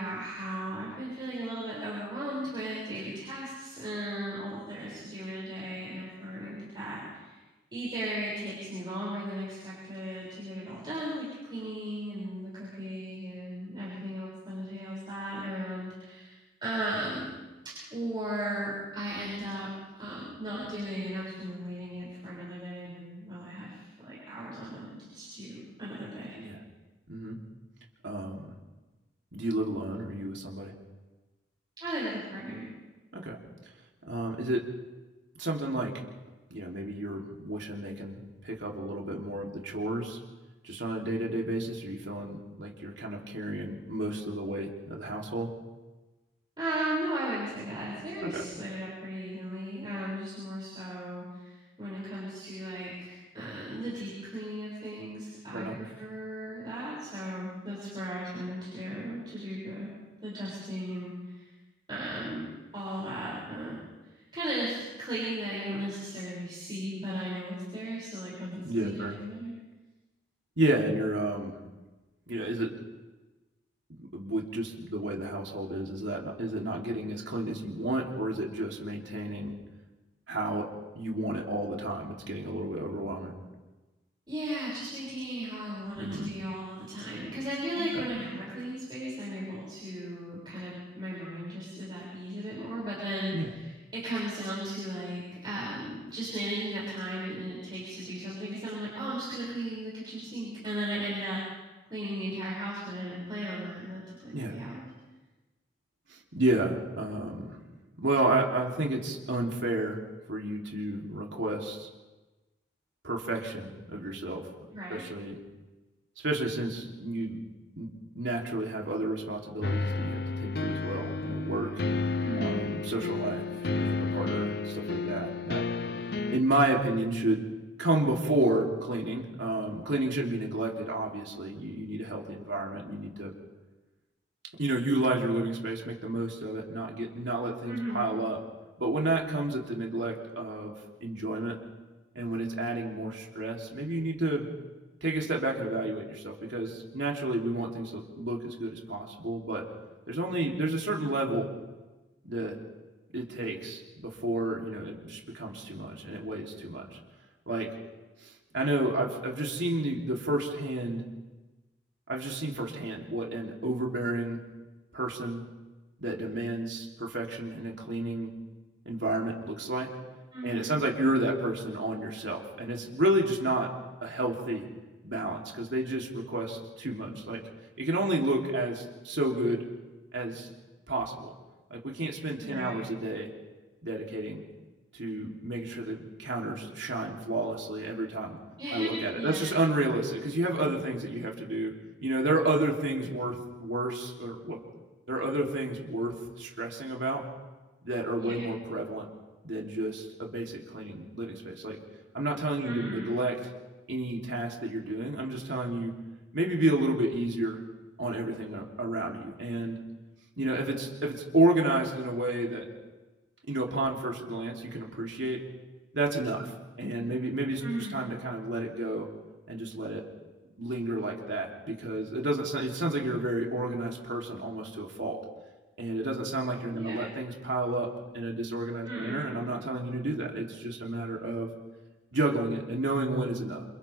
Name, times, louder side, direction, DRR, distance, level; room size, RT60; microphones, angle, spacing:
voice 1, 0.0-7.3 7.7-17.3 17.9-26.4 31.8-32.7 46.6-59.9 60.2-61.5 61.9-69.5 84.3-101.4 101.9-104.8 114.7-115.0 122.2-122.7 137.6-138.1 170.3-170.8 182.4-182.8 188.6-189.5 198.2-198.4 202.6-203.2 217.6-218.1 226.7-227.0 228.8-229.2, right 1 dB, 25° right, -8 dB, 6.8 m, -36 dB
voice 2, 27.1-27.4 28.0-28.5 29.3-30.7 33.1-33.4 34.1-34.6 35.4-35.9 36.5-40.2 40.6-45.5 48.2-48.4 55.5-55.8 68.6-69.1 70.6-71.6 72.3-72.7 73.9-79.5 80.3-80.7 80.9-83.3 85.9-86.3 87.8-88.0 93.3-93.5 104.3-104.6 106.1-107.6 108.0-110.0 110.3-111.9 113.0-114.4 114.9-115.4 116.2-117.4 117.8-117.9 118.1-121.7 122.4-125.6 126.3-127.5 127.8-133.3 134.6-138.4 138.8-140.7 141.0-141.5 142.1-144.5 145.0-149.6 150.1-151.5 152.2-152.6 153.1-157.0 157.5-157.7 158.2-161.0 162.1-164.4 164.9-165.4 166.0-168.3 168.8-169.9 170.4-173.7 174.0-174.7 175.0-177.4 177.8-179.6 180.1-180.5 180.9-181.3 181.7-183.3 183.8-184.4 184.9-188.4 188.7-191.7 192.0-194.6 195.1-197.2 197.8-199.1 199.4-201.8 202.1-203.4 203.9-205.9 206.3-207.6 208.0-209.8 210.4-212.6 213.5-215.4 215.9-216.5 216.8-219.1 219.5-220.0 220.6-225.2 225.8-227.9 228.1-231.5 232.1-233.6, right 1 dB, 90° right, -1 dB, 3.4 m, -31 dB
Classical Piano Loop, 119.6-126.4, left 3 dB, 55° left, 0.6 m, -31 dB
29.0 x 28.0 x 3.6 m, 1.2 s
head